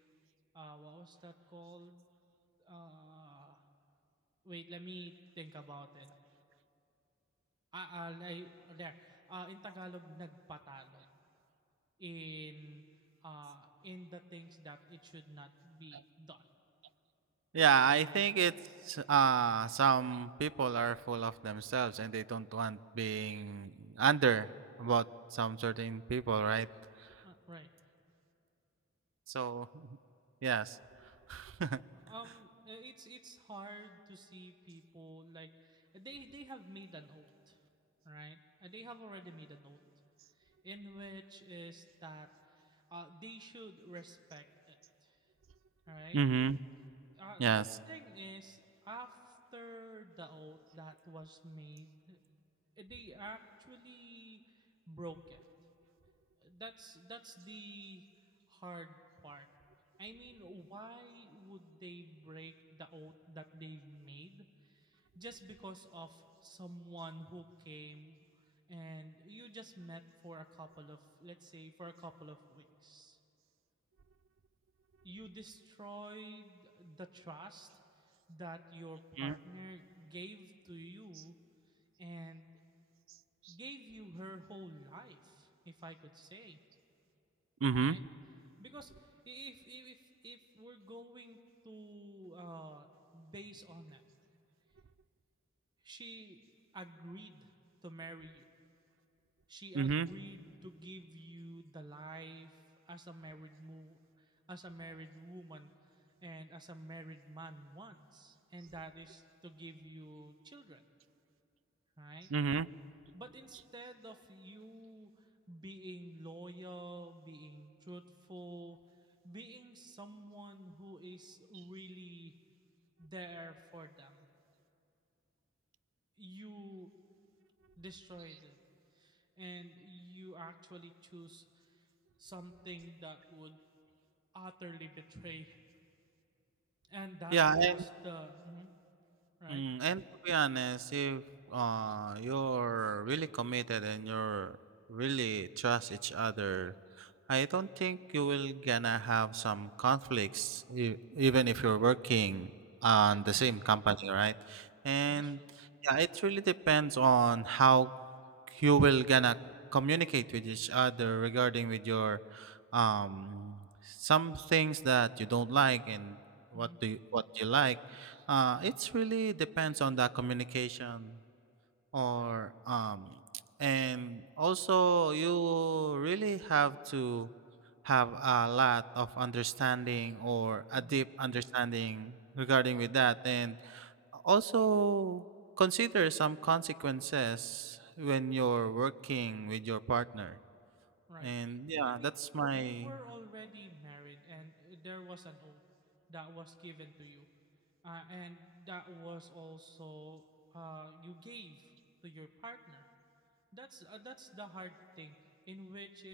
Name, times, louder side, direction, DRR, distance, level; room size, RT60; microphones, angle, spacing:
voice 1, 0.5-2.0 2.6-3.6 4.4-6.1 7.7-11.0 12.0-12.9 13.2-16.4 17.9-18.2 27.2-27.7 32.0-37.6 38.0-39.8 40.4-45.2 45.9-46.2 47.2-52.2 52.8-55.4 56.4-58.1 58.5-59.5 60.0-68.2 68.7-73.2 75.0-77.7 77.9-81.3 82.0-82.5 83.5-86.6 87.7-88.0 88.6-91.4 91.6-92.9 93.1-94.0 95.8-96.4 96.7-97.5 97.8-98.4 99.5-102.6 102.9-105.7 106.2-110.8 112.0-112.3 113.1-118.8 119.2-122.3 123.0-124.3 126.2-126.9 127.8-128.6 128.9-131.9 132.2-133.6 134.3-135.6 136.9-138.7 139.4-139.6 153.3-153.5 155.1-155.5 166.5-166.8 180.7-181.0 191.1-191.4 191.8-192.2 192.5-195.6 196.1-197.3 197.8-200.3 200.5-201.7 202.0-202.9 203.5-206.1, right 1 dB, 20° right, 8 dB, 1.0 m, -50 dB
voice 2, 17.5-18.5 18.8-24.5 24.8-25.0 25.3-26.7 29.3-29.9 30.4-30.8 31.3-31.8 46.1-46.6 47.4-47.6 79.2-79.3 87.6-88.0 99.7-100.1 112.3-112.7 137.3-137.8 139.5-141.2 141.5-144.6 144.9-152.5 152.8-155.4 155.8-157.9 158.5-159.4 159.7-163.6 163.8-166.2 166.5-171.2 171.9-173.1 173.6-177.3 177.8-185.3 185.6-190.4 191.2-192.9, right 6 dB, 90° right, 19 dB, 0.5 m, -31 dB
26.0 x 20.0 x 9.1 m, 2.7 s
head